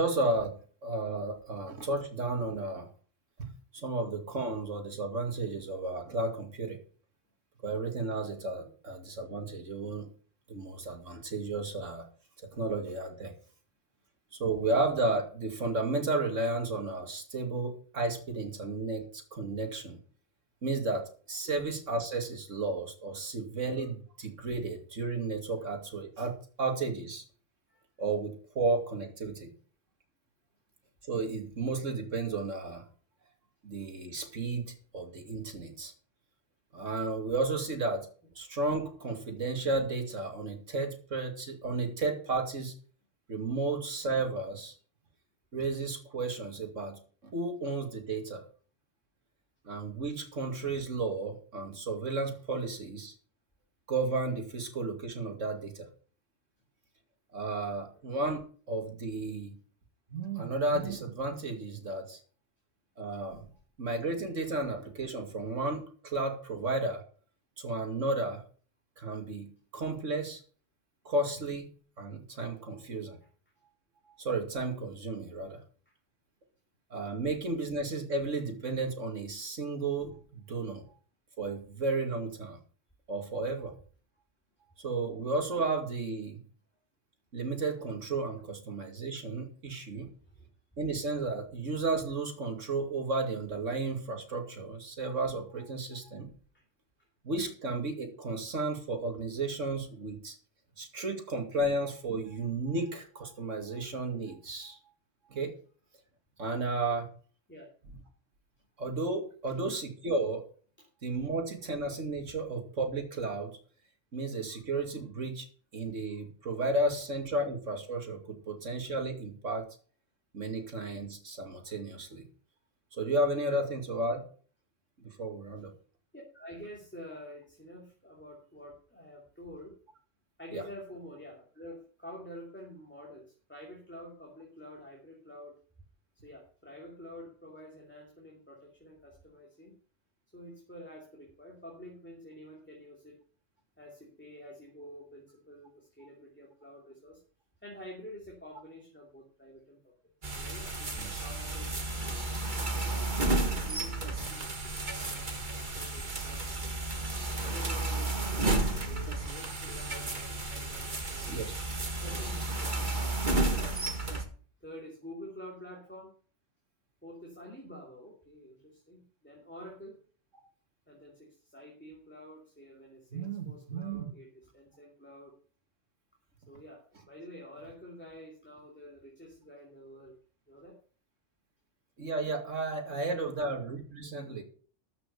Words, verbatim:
Just uh, uh, uh, touch down on uh, some of the cons or disadvantages of uh, cloud computing. Because everything has its uh, uh, disadvantage, even the most advantageous uh, technology out there. So we have the, the fundamental reliance on a stable, high-speed internet connection means that service access is lost or severely degraded during network outa- out- outages or with poor connectivity. So it mostly depends on uh, the speed of the internet. And we also see that strong confidential data on a third party, on a third party's remote servers raises questions about who owns the data and which country's law and surveillance policies govern the physical location of that data. Uh, one of the another disadvantage is that uh, migrating data and application from one cloud provider to another can be complex, costly, and time confusing. Sorry, time consuming rather, uh, making businesses heavily dependent on a single donor for a very long time or forever. So we also have the limited control and customization issue in the sense that users lose control over the underlying infrastructure, servers, operating system, which can be a concern for organizations with strict compliance for unique customization needs. Okay, and uh, although although secure, the multi-tenancy nature of public cloud means a security breach in the provider's central infrastructure could potentially impact many clients simultaneously. So, do you have any other thing to add before we round up? Yeah, I guess uh, it's enough about what I have told. I guess Yeah. there are four more. Yeah, there are cloud development models: private cloud, public cloud, hybrid cloud. So yeah, private cloud provides enhancement in protection and customizing. So it's per as per required. Public means anyone can use it as you pay, as you go principle, scalability of cloud resource. And hybrid is a combination of both private and public. So yeah, we can talk more in next session. So we will continue uh, discussing this more topic. Whether you want to discuss later more, so that I can extend my point. Yes. Second, the third is Google Cloud Platform. Fourth is Alibaba. Okay, interesting. Then Oracle. And then sixth is I B M Cloud. Seven is Salesforce Cloud. Eight is Tencent Cloud. So yeah. By the way, Oracle guy is now the richest guy in the world. You know that? Yeah, yeah, I, I heard of that re- recently.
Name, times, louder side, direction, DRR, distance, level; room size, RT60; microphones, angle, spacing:
voice 1, 0.0-2.9 3.4-6.8 7.6-10.1 10.5-12.0 12.5-13.3 14.4-20.0 20.6-27.2 28.0-29.5 31.1-32.9 33.6-35.9 36.7-38.1 38.4-42.7 43.3-44.7 45.5-48.4 49.6-53.1 53.9-55.9 57.3-59.6 60.1-62.2 63.0-63.5 63.8-67.0 67.6-68.4 69.0-69.5 69.7-70.4 71.0-71.7 72.0-73.2 74.2-75.6 76.9-80.8 81.4-82.6 83.1-83.7 84.8-86.4 87.3-90.1 90.8-96.3 97.2-100.4 100.8-104.8 105.3-105.6 106.4-107.1 108.8-110.5 111.0-113.6 114.1-115.5 115.7-119.7 120.3-122.2 122.9-124.3 125.0-125.7 130.5-130.6 151.0-151.2 161.3-161.6 173.1-174.1 182.0-184.4, right 3 dB, 80° right, 4 dB, 2.7 m, -33 dB
voice 2, 90.0-90.5 96.5-96.6 97.0-97.1 107.5-107.7 109.4-109.5 110.8-110.9 126.1-129.8 130.4-135.6 136.2-139.7 140.3-143.2 143.8-147.2 147.6-150.0 150.2-151.7 152.6-155.3 155.6-156.8 157.4-161.4 161.9-163.8 164.6-166.1 167.0-170.0 170.9-175.4 176.5-180.2 180.5-180.8 182.8-183.5, equal, 10° left, -2 dB, 2.8 m, -48 dB
sound 1, 150.2-164.2, right 2 dB, 40° right, 1.9 m, -32 dB
13.5 x 6.1 x 6.7 m, 0.42 s
omnidirectional pair, 1.3 m